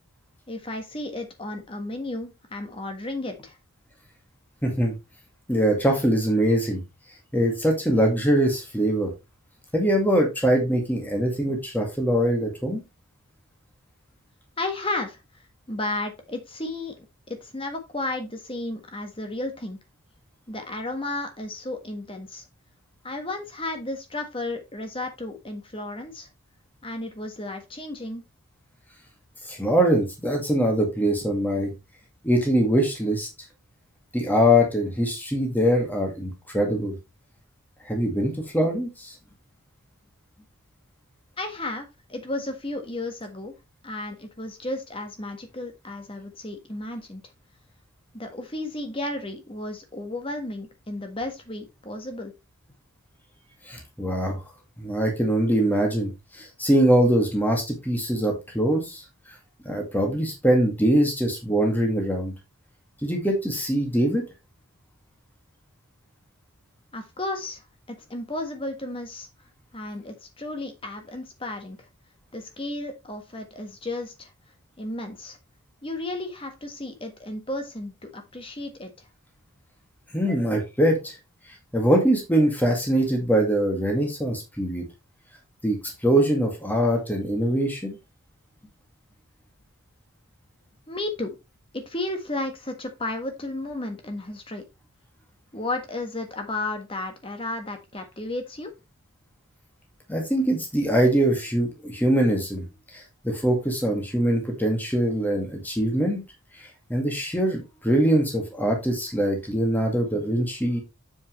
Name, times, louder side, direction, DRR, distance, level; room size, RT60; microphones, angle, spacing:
voice 1, 0.5-3.6 14.6-15.2 15.7-16.9 17.3-19.8 20.5-22.4 23.0-26.3 26.8-28.2 41.4-43.5 43.8-47.2 48.1-52.3 66.9-67.6 67.9-69.3 69.7-71.8 72.3-74.3 74.8-75.4 75.8-78.9 90.9-91.4 91.7-94.6 95.5-98.7, left 2 dB, 25° left, 5 dB, 1.5 m, -33 dB
voice 2, 4.6-4.9 5.5-6.8 7.3-9.1 9.7-12.8 29.4-31.7 32.2-33.3 34.1-36.9 37.9-39.1 53.7-54.4 54.8-59.0 59.7-62.3 63.0-64.2 80.1-81.1 81.7-84.8 85.6-88.0 100.1-102.7 102.9-106.2 106.6-110.8, equal, 10° left, 1 dB, 1.9 m, -23 dB
7.5 x 7.0 x 3.2 m, 0.24 s
head